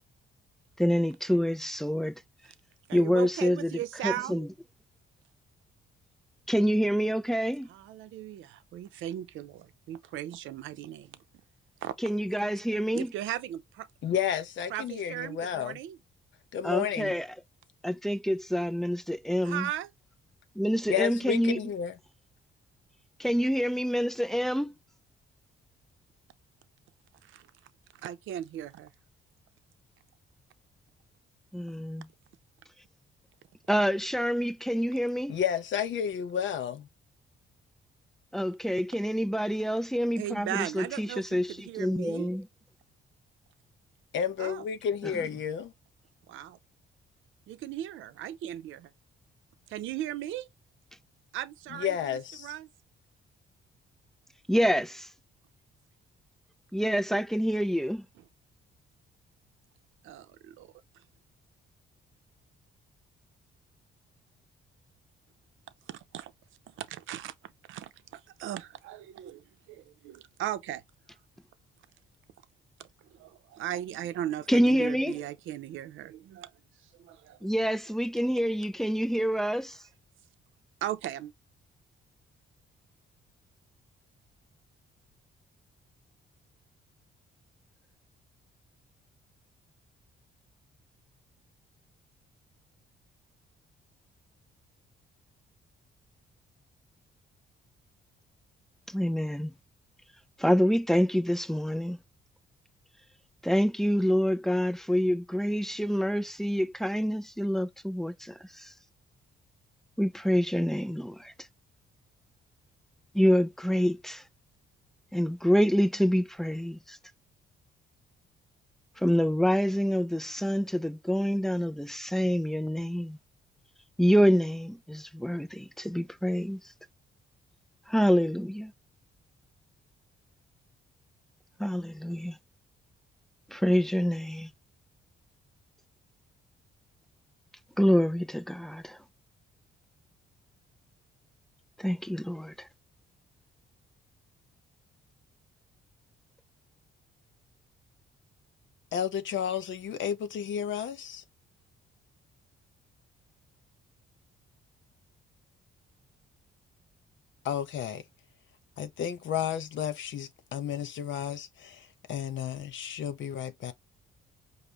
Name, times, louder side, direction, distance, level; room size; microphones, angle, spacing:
voice 1, 0.8-2.2 2.9-3.7 4.0-4.5 6.5-7.7 12.0-13.1 16.6-17.3 17.8-19.7 20.6-21.6 23.2-24.7 31.5-32.1 33.7-35.4 38.3-42.5 45.0-45.2 54.5-55.1 56.7-58.0 74.5-75.2 77.4-79.8 98.9-99.5 100.4-102.0 103.4-108.7 110.0-111.3 113.1-114.2 115.1-117.0 119.0-123.2 124.0-126.6 127.9-128.7 131.6-132.4 133.5-134.5 137.8-139.0 141.8-142.7, equal, ahead, 0.4 m, -27 dB
voice 2, 2.9-4.5 7.7-11.2 11.8-11.9 12.9-13.9 14.7-16.0 19.4-19.9 27.2-27.5 27.9-28.9 40.2-42.3 44.4-44.7 46.3-46.6 47.5-48.9 49.7-50.5 51.3-52.7 60.0-60.7 65.9-66.3 66.7-70.8 72.8-76.5 76.9-77.5 80.8-81.3, right 12 dB, 85° right, 0.6 m, -37 dB
voice 3, 14.0-15.8 16.5-17.1 20.9-21.9 35.3-36.9 44.1-45.7 51.7-52.5 148.9-151.2 157.4-158.0 158.8-163.7, left 9 dB, 70° left, 0.9 m, -32 dB
5.3 x 2.2 x 2.9 m
cardioid pair, 90°, 20 cm